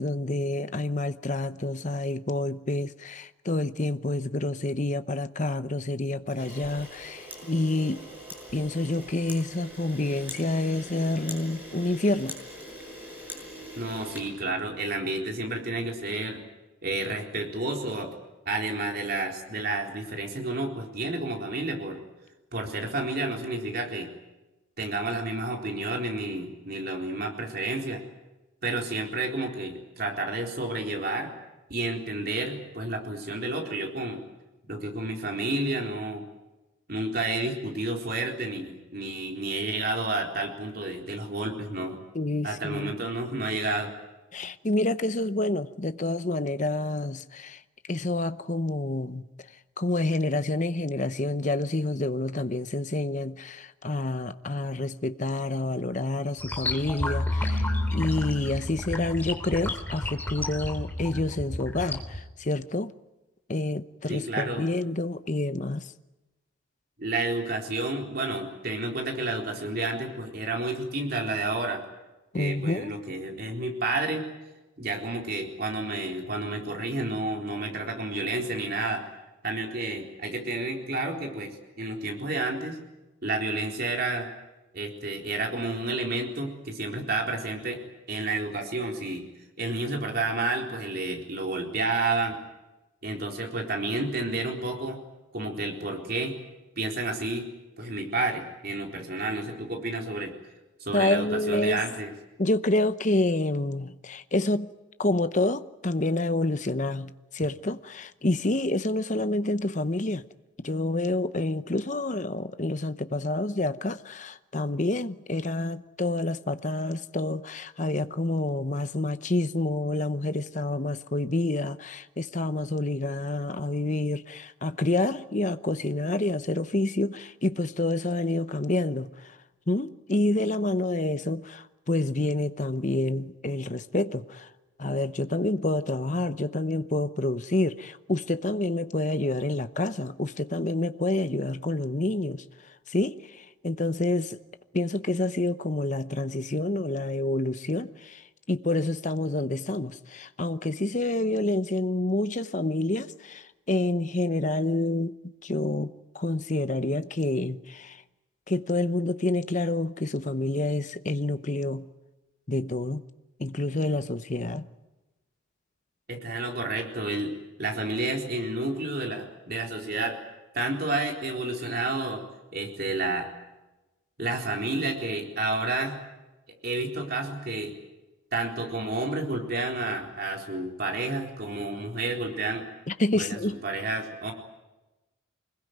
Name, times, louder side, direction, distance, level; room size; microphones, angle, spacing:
voice 1, 0.0-8.0 8.5-12.4 42.1-42.9 44.3-47.6 47.9-49.3 49.8-62.9 63.5-65.9 72.3-72.9 100.9-101.8 102.4-104.7 105.0-110.3 110.6-129.4 129.7-134.5 134.8-142.4 142.9-144.4 144.7-155.2 155.4-158.0 158.5-161.9 162.5-163.0 163.4-164.7 182.9-183.6, left 2 dB, 35° left, 0.8 m, -28 dB
Camera, 6.3-15.0, equal, 10° right, 6.7 m, -43 dB
voice 2, 13.8-16.4 16.8-18.1 18.5-22.0 22.5-24.1 24.8-28.0 28.6-31.3 31.7-34.2 34.7-36.2 36.9-42.0 42.4-43.9 64.1-64.7 67.0-71.8 72.3-74.3 74.8-79.0 79.4-82.8 83.2-84.3 84.7-87.8 88.1-89.2 89.6-92.4 93.0-95.0 95.3-96.4 96.8-97.5 97.8-100.3 100.8-102.1 166.1-167.3 167.6-170.2 170.5-172.2 172.5-173.3 174.2-176.0 176.6-177.7 178.3-182.6 183.1-184.3, right 2 dB, 50° right, 4.1 m, -30 dB
sound 1, 56.4-62.2, left 1 dB, 10° left, 3.0 m, -30 dB
25.0 x 21.0 x 9.5 m
head